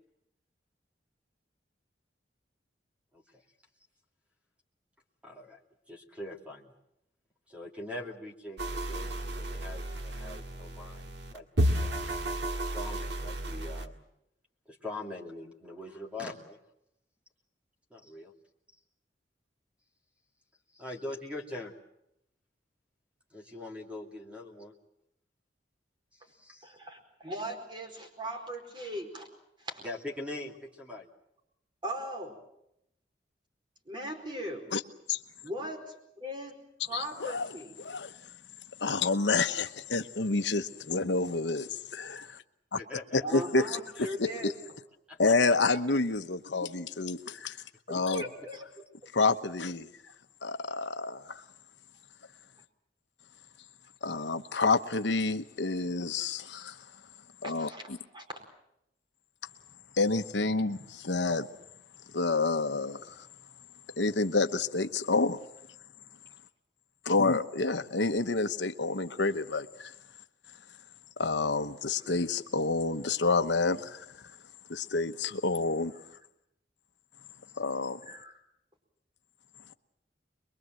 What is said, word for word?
Okay. All right, just clarifying. So it can never be changed because it has, it has no mind. Like the strongman, like the, uh, the strongman in the, in the Wizard of Oz, right? It's not real. All right, Dorothy, your turn. Unless you want me to go get another one. What is property? You gotta pick a name. Pick somebody. Oh, Matthew. What is property? Oh man, we just went over this. And I knew you was gonna call me too. Um, property. Uh, uh, property is uh, anything that the anything that the states own, or yeah, any, anything that the state owned and created. Like um, the states own the straw man. The states own. Um,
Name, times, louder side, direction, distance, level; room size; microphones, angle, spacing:
voice 1, 3.1-3.5 5.2-5.6 5.9-6.7 7.5-12.1 12.7-14.0 14.7-16.6 17.9-18.3 18.7-18.8 20.7-21.8 23.3-24.7 26.1-26.8 29.8-31.1 42.8-43.7 44.0-44.1 45.1-45.2 48.0-48.3 77.5-77.6, left 2 dB, 5° right, 2.7 m, -43 dB
sound 1, 8.6-13.9, right 1 dB, 75° right, 1.9 m, -32 dB
voice 2, 26.6-29.3 29.6-29.8 31.8-32.4 33.9-34.6 35.4-36.6 36.9-37.7 43.2-44.6 45.7-45.8 46.6-46.7 47.9-48.7 57.4-58.4 78.0-78.4, equal, 25° right, 4.6 m, -39 dB
voice 3, 36.9-37.5 37.8-38.1 38.8-42.4 42.7-42.8 43.1-43.6 44.2-44.5 45.2-47.6 47.9-48.2 49.1-49.9 50.4-51.4 54.0-56.8 57.4-57.7 60.0-61.5 62.1-63.3 64.0-65.4 67.0-69.9 71.2-74.1 74.7-75.9 77.6-78.0, left 3 dB, 85° left, 1.1 m, -28 dB
24.0 x 22.5 x 7.7 m
head